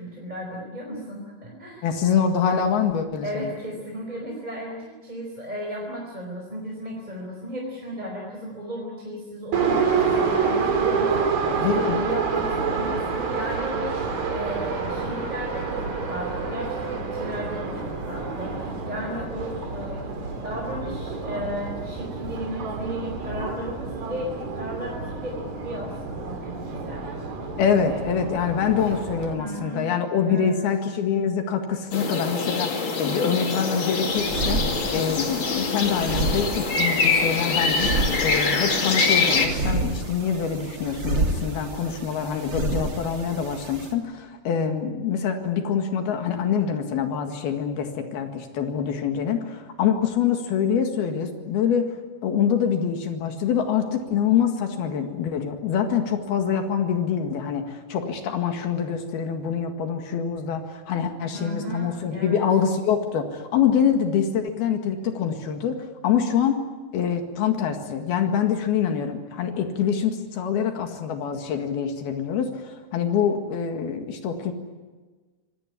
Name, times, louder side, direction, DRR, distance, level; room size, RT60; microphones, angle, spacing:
voice 1, 0.0-1.9 3.2-27.1 27.8-28.0 29.3-30.5 61.3-62.4, equal, 10° right, -1 dB, 4.2 m, -35 dB
voice 2, 1.8-3.5 11.6-12.0 27.6-34.6 34.9-37.9 38.2-51.9 52.2-65.8 66.0-66.6 66.9-74.5, left 7 dB, 80° left, 5 dB, 3.9 m, -25 dB
Subway metro underground, 9.5-29.3, right 5 dB, 50° right, 4.1 m, -28 dB
sound 1, 31.9-39.5, left 4 dB, 35° left, 2.6 m, -24 dB
sound 2, 34.1-43.9, right 2 dB, 35° right, 3.0 m, -30 dB
26.5 x 19.0 x 9.9 m, 1.3 s
omnidirectional pair, 4.4 m